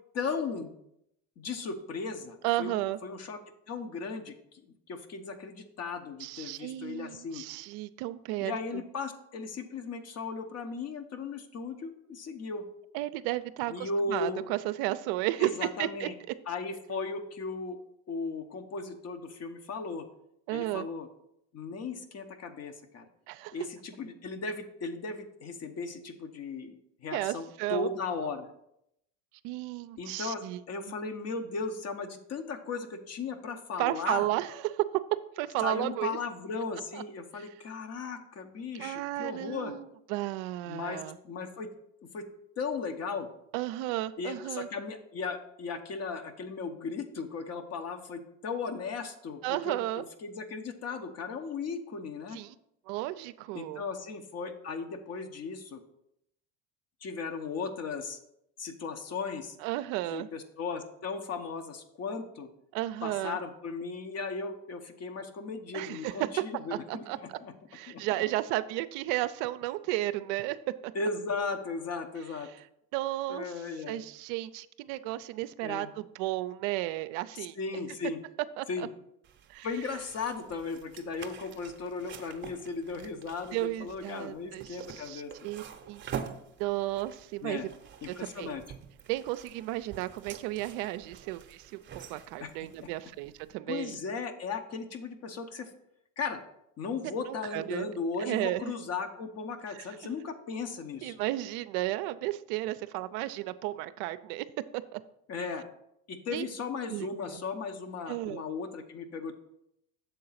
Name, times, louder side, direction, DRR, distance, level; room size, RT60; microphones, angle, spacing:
voice 1, 0.1-0.8 1.4-3.4 3.7-4.6 4.9-7.4 8.4-12.6 13.7-14.4 15.4-16.1 16.5-17.8 18.1-20.1 20.5-21.1 21.5-23.0 23.5-26.7 27.0-28.5 30.0-34.3 35.6-39.7 40.7-41.7 42.1-42.2 42.6-43.3 44.2-52.4 53.5-55.8 57.0-58.2 58.6-59.6 60.1-62.5 63.0-67.5 67.9-68.0 70.9-72.5 73.3-74.0 75.6-75.9 77.6-78.2 78.7-78.9 79.6-85.3 87.4-87.7 88.0-88.6 92.4-92.5 92.8-92.9 93.7-95.7 96.2-96.4 96.8-101.2 105.3-105.7 106.1-109.3, left 4 dB, 45° left, 8 dB, 0.9 m, -36 dB
voice 2, 2.4-3.0 6.2-8.8 12.9-16.1 20.5-20.9 23.3-23.5 27.1-27.9 29.4-30.6 30.9-31.0 33.8-35.0 35.4-36.2 36.9-37.0 37.3-37.4 38.7-41.2 43.5-44.7 49.4-50.0 52.3-52.6 52.9-53.8 59.6-60.3 62.7-63.4 65.7-66.1 66.7-67.4 67.7-70.6 72.9-77.6 78.6-78.9 79.5-79.7 83.5-86.0 86.6-87.6 88.1-88.6 89.1-91.7 92.1-94.0 97.3-97.9 98.2-98.6 99.7-99.8 101.0-104.5 104.7-105.0 106.3-106.5 106.9-107.4 108.1-108.4, right 16 dB, 70° right, 13 dB, 0.5 m, -33 dB
sound 1, 79.2-93.5, right 8 dB, 30° right, 0.7 m, -46 dB
7.1 x 3.8 x 5.7 m, 0.78 s
supercardioid pair, 95°, 37 cm